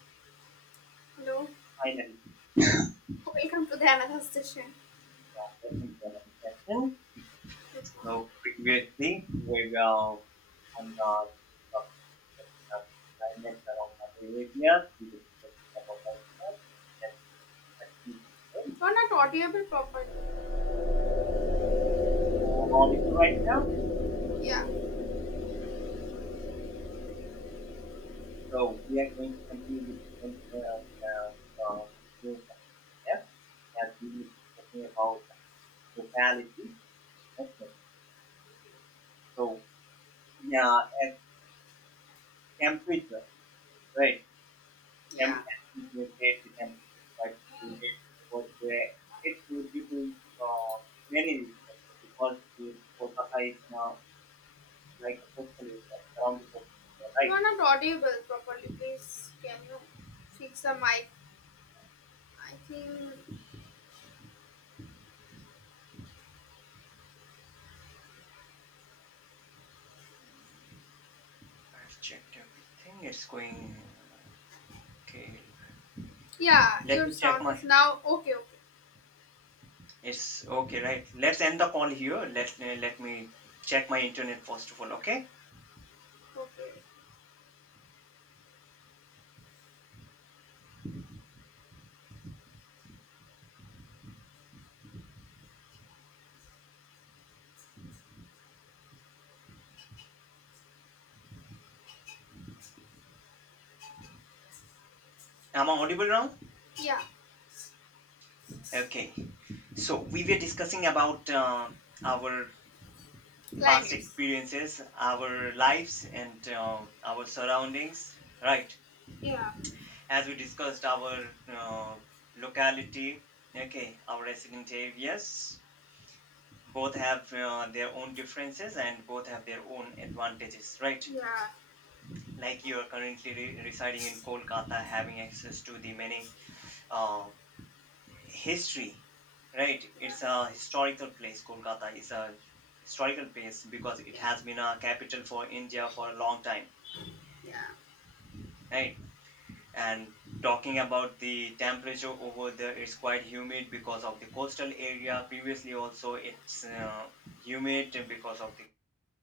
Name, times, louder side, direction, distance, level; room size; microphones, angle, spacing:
voice 1, 1.2-1.5 3.3-4.7 18.8-20.2 24.4-24.7 45.1-45.4 47.6-47.7 57.2-59.0 59.4-59.8 60.6-61.0 62.4-63.1 76.4-78.4 86.4-86.7 106.8-107.0 113.6-113.8 119.2-119.5 131.1-131.5 134.0-134.1 146.9-147.1 147.4-147.7, left 5 dB, 60° left, 0.5 m, -28 dB
voice 2, 1.8-2.1 2.6-2.9 5.3-6.9 7.4-7.5 8.0-8.2 8.6-10.2 10.7-11.2 12.7-12.8 13.2-13.9 14.2-14.8 15.9-16.5 18.1-18.2 18.5-18.6 22.4-23.6 28.5-29.9 30.2-31.3 31.6-31.8 32.2-32.4 33.0-33.2 33.7-34.2 34.7-35.2 36.1-36.7 39.4-39.6 40.4-41.1 42.6-43.2 43.9-44.1 45.2-46.7 47.2-47.3 47.6-47.9 48.3-48.9 49.2-50.1 50.4-50.8 51.1-51.5 52.2-53.9 55.0-55.1 55.6-56.4 57.0-57.3 60.0-60.1 63.3-63.6 71.7-72.4 72.8-73.9 75.1-76.1 76.5-76.6 76.8-77.6 80.0-83.2 83.6-85.2 90.8-91.2 92.2-92.3 93.7-93.8 95.2-95.3 97.8-98.3 101.3-101.5 102.3-102.4 105.5-106.4 108.5-111.7 112.0-112.5 112.8-112.9 113.5-118.6 119.1-122.0 122.4-123.2 123.5-125.6 125.9-126.2 126.7-131.1 132.0-137.3 138.1-139.0 139.5-142.4 142.8-146.6 147.5-147.6 148.2-149.1 149.4-157.1 157.4-158.7, equal, 10° right, 0.7 m, -33 dB
sound 1, 19.7-31.2, left 2 dB, 35° left, 0.8 m, -32 dB
2.5 x 2.3 x 3.2 m
head